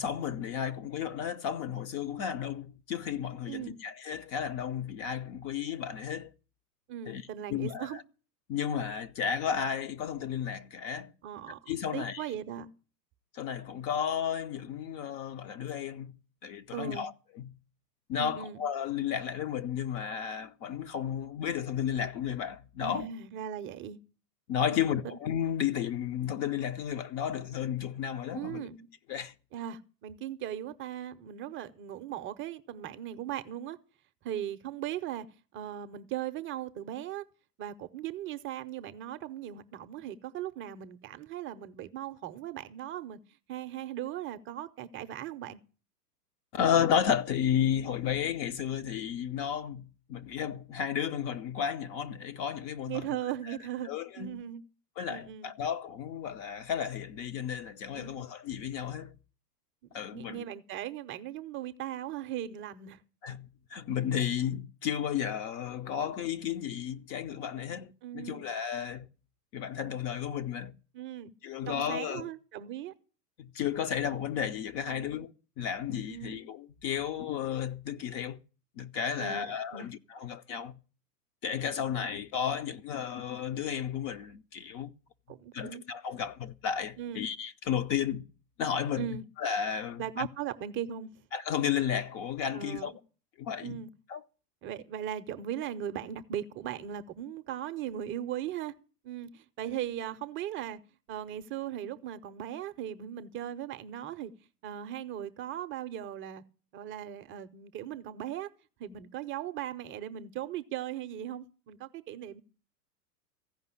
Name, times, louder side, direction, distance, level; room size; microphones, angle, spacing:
voice 1, 0.0-6.3 7.0-8.0 8.5-11.1 11.7-12.2 13.3-16.1 16.4-17.5 18.1-23.1 24.5-28.7 29.1-29.3 46.5-53.2 53.5-53.6 53.8-54.4 55.0-59.1 59.9-60.5 63.2-69.1 69.5-70.7 71.4-72.3 73.4-78.4 78.8-80.8 81.4-84.9 85.5-88.2 88.6-90.3 91.3-93.0 93.4-93.8 94.1-94.2, left 8 dB, 30° left, 0.6 m, -33 dB
voice 2, 3.5-3.8 6.9-8.0 11.2-11.6 11.9-12.7 16.7-17.1 18.2-18.6 22.8-24.0 24.6-25.0 28.3-28.8 29.5-33.8 34.2-35.3 35.5-37.3 37.6-43.2 43.5-45.6 52.9-53.9 54.2-54.6 55.1-55.5 57.9-58.2 60.1-63.0 68.0-68.5 70.9-71.3 71.7-72.9 74.9-75.1 76.1-76.4 79.2-79.9 81.5-81.7 85.3-85.8 87.0-87.2 88.9-89.2 90.0-91.1 92.5-92.9 93.6-93.9 94.6-98.7 99.0-100.8 101.1-104.3 104.6-106.4 106.7-108.5 108.8-112.4, right 10 dB, 25° right, 0.6 m, -38 dB
15.0 x 5.4 x 9.7 m
hypercardioid pair, 105°, 49 cm